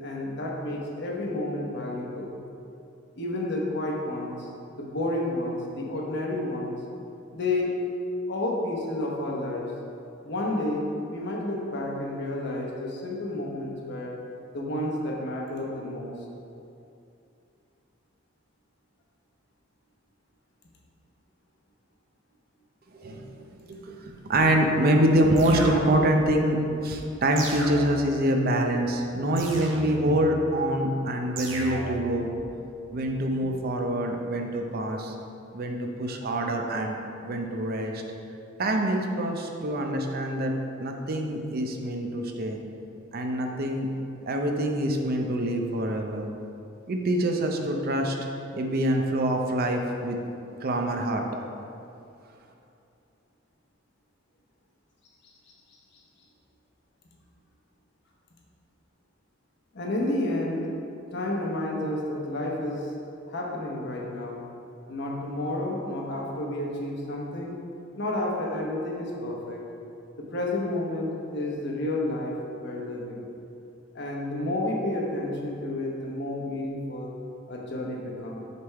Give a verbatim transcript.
and that makes every moment valuable. Even the quiet ones, the boring ones, the ordinary ones, they all pieces of our lives. One day, we might look back and realize the simple moments were the ones that mattered the most. And maybe the most important thing time teaches us is a balance, knowing when we hold on and when we let you go, when to move forward, when to pass, when to push harder and when to rest. Time helps us to understand that nothing is meant to stay and nothing, everything is meant to live forever. It teaches us to trust a be and flow of life with calmer heart. And in the end, time reminds us that life is happening right now, not tomorrow, not after we achieve something, not after everything is perfect. The present moment is the real life we're living. And the more we pay attention to it, the more meaningful a journey becomes.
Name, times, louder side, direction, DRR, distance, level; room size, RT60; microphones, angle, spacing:
voice 1, 0.0-2.3 3.2-4.5 4.7-6.8 7.3-7.7 8.3-9.7 10.2-14.2 14.5-16.1 59.7-60.7 61.1-62.9 63.3-64.4 64.9-67.6 68.0-69.6 70.2-73.3 73.9-77.1 77.5-78.4, left 1 dB, 60° left, -2 dB, 0.9 m, -30 dB
voice 2, 22.9-32.3 32.9-35.2 35.5-38.0 38.6-40.5 40.8-42.6 43.1-43.9 44.3-46.3 46.9-48.2 48.5-50.2 50.6-51.3, right 1 dB, 50° right, 3 dB, 0.5 m, -25 dB
sound 1, 25.4-26.3 27.4-28.3 29.4-30.3 31.4-32.2, right 2 dB, 90° right, 0.8 m, -35 dB
6.6 x 3.5 x 4.5 m, 2.7 s
head